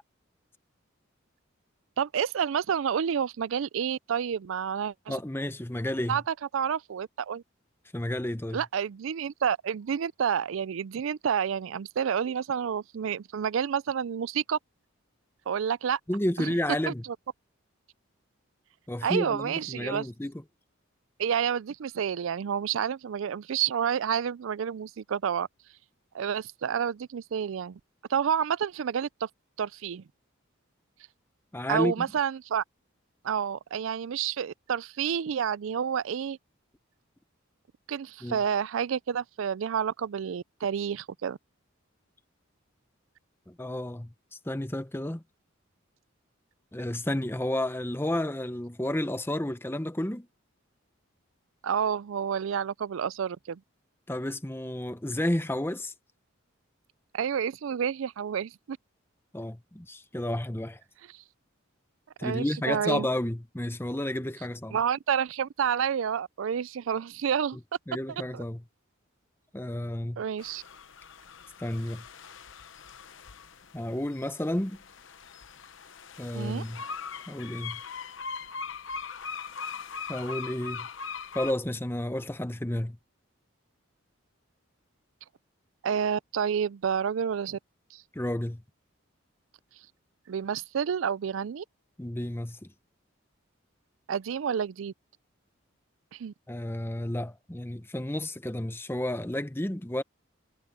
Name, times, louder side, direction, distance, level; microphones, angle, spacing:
voice 1, 2.0-5.1 6.1-7.4 8.5-14.6 15.5-16.0 16.4-16.5 16.9-17.2 19.0-20.1 21.2-25.5 26.1-27.8 28.1-29.3 29.6-30.0 31.7-32.6 33.2-36.4 37.9-41.4 51.6-53.6 57.1-58.8 61.1-61.2 62.2-63.1 64.7-67.6 68.3-68.4 70.2-70.6 76.3-76.6 85.8-87.6 87.9-88.0 90.3-91.6 94.1-94.9 96.1-96.3, right 7 dB, 70° right, 0.4 m, -29 dB
voice 2, 5.1-6.2 7.9-8.6 16.1-17.0 18.9-20.4 31.5-32.1 38.2-38.4 43.5-44.1 44.5-45.2 46.7-50.3 54.1-55.9 59.3-60.8 62.2-64.8 67.9-68.6 69.5-70.2 71.6-72.0 73.7-74.8 76.2-76.8 77.3-77.8 80.1-80.9 81.3-83.0 88.1-88.6 92.0-92.7 96.5-100.0, left 1 dB, 10° left, 0.8 m, -31 dB
sound 1, 70.4-81.5, left 5 dB, 65° left, 0.8 m, -41 dB
head